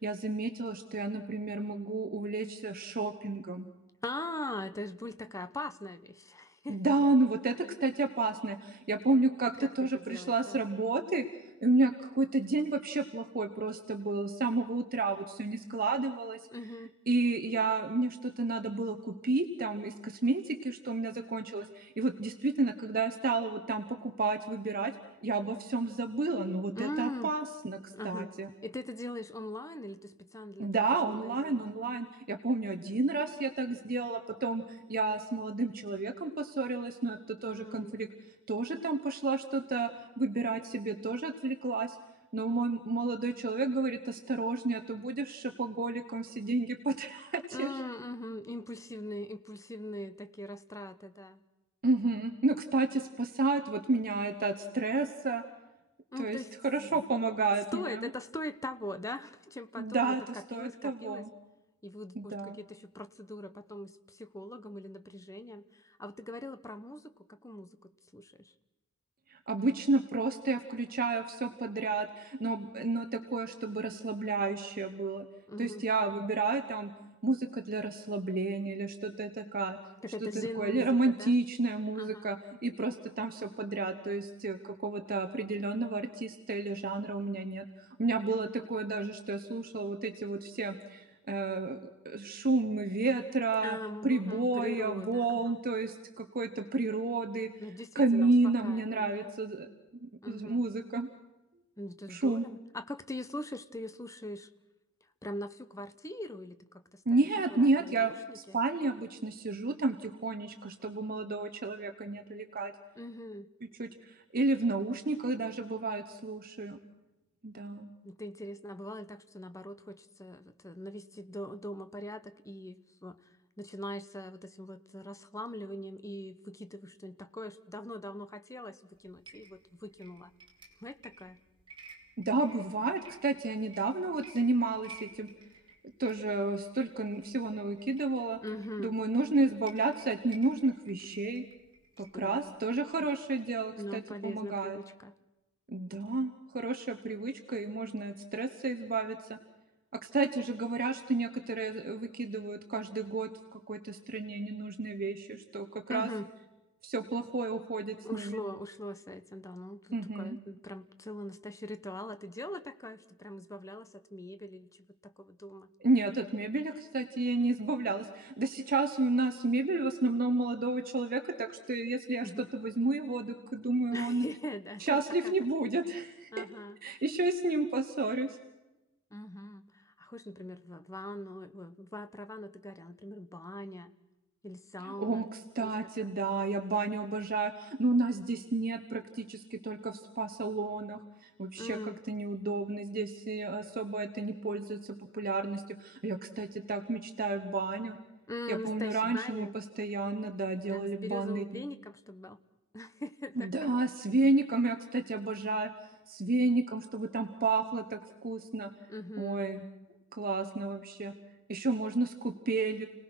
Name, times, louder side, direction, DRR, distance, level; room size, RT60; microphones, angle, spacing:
voice 1, 0.0-3.7 6.7-11.3 11.6-16.4 17.1-24.9 25.2-28.5 30.6-38.1 38.5-39.9 40.2-42.0 42.3-47.8 51.8-55.4 56.2-58.1 59.8-61.3 62.2-62.6 69.3-75.3 75.6-76.9 77.2-79.8 80.2-91.8 92.0-93.8 94.0-97.5 97.9-99.7 100.0-101.1 102.1-102.4 107.1-112.7 113.6-116.8 117.4-117.9 132.2-135.3 136.0-138.4 138.8-141.4 142.0-144.8 145.7-149.4 149.9-156.1 156.8-158.4 159.9-160.4 165.8-174.2 174.8-176.5 176.8-178.4 184.8-198.0 198.5-201.6 203.4-205.7 206.1-208.7 209.2-209.6 210.1-211.1 211.5-212.9, right 3 dB, 45° right, 7 dB, 1.1 m, -31 dB
voice 2, 4.0-7.0 7.6-7.8 9.6-10.6 16.5-16.9 26.7-27.3 27.9-28.3 28.6-30.7 31.1-31.6 37.4-38.0 47.5-51.4 56.1-56.5 56.8-57.0 57.7-61.2 61.8-68.5 75.5-75.9 80.0-81.3 82.0-82.3 93.6-95.6 97.6-98.3 98.6-99.3 100.2-100.6 101.8-104.5 105.2-107.3 107.6-108.6 113.0-113.5 118.0-123.2 123.6-130.3 130.8-131.4 138.4-139.0 142.1-142.6 143.8-145.1 155.9-156.3 158.0-164.7 165.0-165.7 172.2-172.5 173.9-175.3 176.3-176.8 179.1-183.9 184.4-185.3 185.6-185.7 186.0-186.1 191.6-192.0 198.3-199.5 200.7-202.4 202.7-203.7 208.9-209.4, left 1 dB, 15° left, 11 dB, 1.0 m, -42 dB
sound 1, 128.9-143.0, right 4 dB, 25° right, 3.7 m, -54 dB
30.0 x 19.0 x 6.3 m, 1.0 s
head